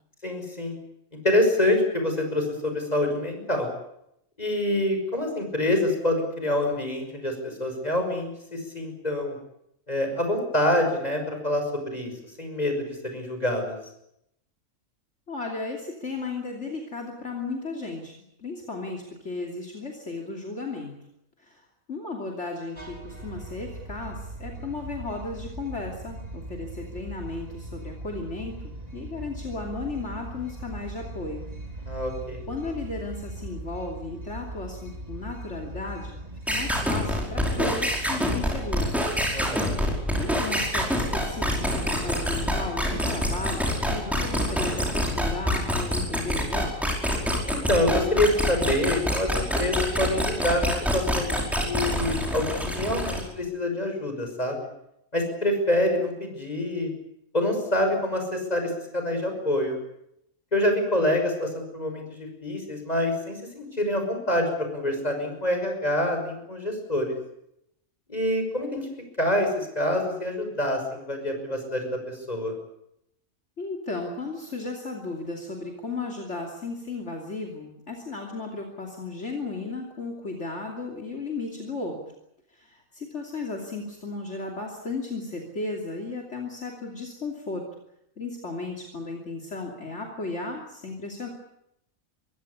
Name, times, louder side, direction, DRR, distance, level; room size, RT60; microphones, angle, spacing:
voice 1, 0.2-0.8 1.2-3.7 4.4-9.4 9.9-12.1 12.4-13.8 31.9-32.4 39.3-39.8 47.5-50.6 50.9-54.6 55.1-56.9 57.3-59.8 60.5-67.1 68.1-68.9 69.2-72.5, left 1 dB, 30° left, 4 dB, 5.9 m, -26 dB
voice 2, 15.3-18.1 18.4-20.9 21.4-21.6 21.9-31.4 32.5-36.2 36.5-39.0 40.2-46.8 73.6-82.0 82.5-87.6 88.2-91.3, left 3 dB, 55° left, 1 dB, 3.3 m, -35 dB
sound 1, 22.8-42.7, right 2 dB, 30° right, 3.3 m, -40 dB
sound 2, 36.5-53.2, equal, ahead, 5.2 m, -26 dB
23.5 x 16.0 x 9.7 m, 0.79 s
omnidirectional pair, 1.4 m